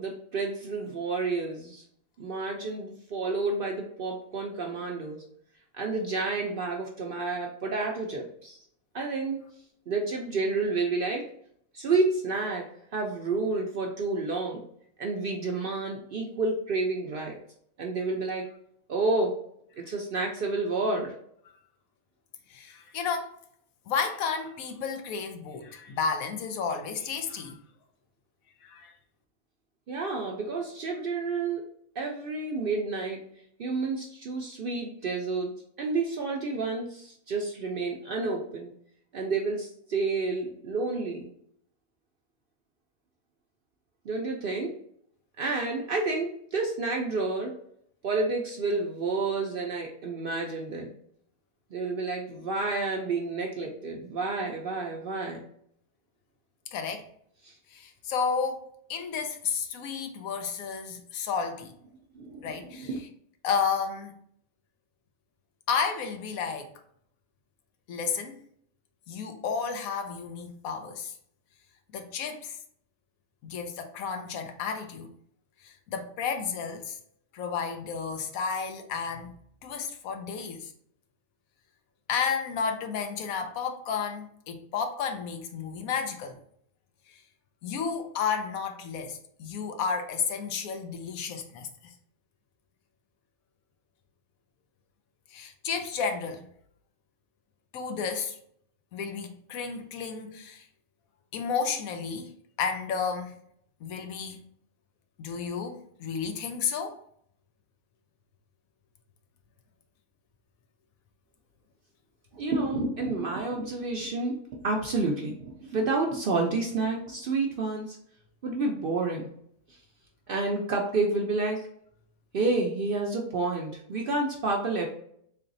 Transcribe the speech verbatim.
The pretzel warriors marching followed by the popcorn commandos and the giant bag of tomato potato chips. I think the chip general will be like, sweet snack have ruled for too long and we demand equal craving rights. And they will be like, oh, it's a snack civil war. You know, why can't people crave both? Balance is always tasty. Yeah, because chip general every midnight humans choose sweet desserts and the salty ones just remain unopened and they will stay lonely. Don't you think? And I think the snack drawer politics will worse than I imagined then. They will be like, why I'm being neglected? Why, why, why? Correct? So, in this sweet versus salty, right? Um, I will be like, listen, you all have unique powers. The chips gives the crunch and attitude. The pretzels provide the style and twist for days. And not to mention our popcorn, it popcorn makes movie magical. You are not less, you are essential deliciousness. Chips general to this will be crinkling emotionally and um, will be, do you really think so? You know, in my observation, absolutely. Without salty snacks, sweet ones would be boring. And Cupcake will be like, hey, he has a point. We can't sparkle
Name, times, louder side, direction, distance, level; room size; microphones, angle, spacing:
voice 1, 0.0-1.8 2.2-5.2 5.7-8.6 8.9-9.4 9.9-11.3 11.7-12.7 12.9-14.6 15.0-17.4 17.8-18.5 18.9-19.3 19.9-21.1 29.9-31.6 32.0-33.2 33.6-35.5 35.8-38.7 39.1-41.2 44.1-44.7 45.4-47.5 48.0-50.9 51.7-55.4 57.4-57.5 62.1-63.0 112.3-114.3 114.6-118.0 118.4-119.3 120.3-121.7 122.3-124.9, right 3 dB, 60° right, 0.6 m, -30 dB
voice 2, 22.5-23.3 23.9-27.6 28.6-28.9 56.7-57.1 57.7-61.7 62.4-62.9 63.4-64.2 65.7-66.7 67.9-68.4 69.1-71.1 71.9-72.6 73.4-75.1 75.6-77.0 77.3-79.3 79.6-80.7 82.1-86.4 87.1-87.2 87.6-91.9 95.3-96.4 97.7-98.4 98.9-100.7 101.3-102.3 102.6-103.4 103.8-104.5 105.2-107.0, left 6 dB, 90° left, 1.1 m, -32 dB
3.8 x 3.3 x 2.5 m
omnidirectional pair, 1.4 m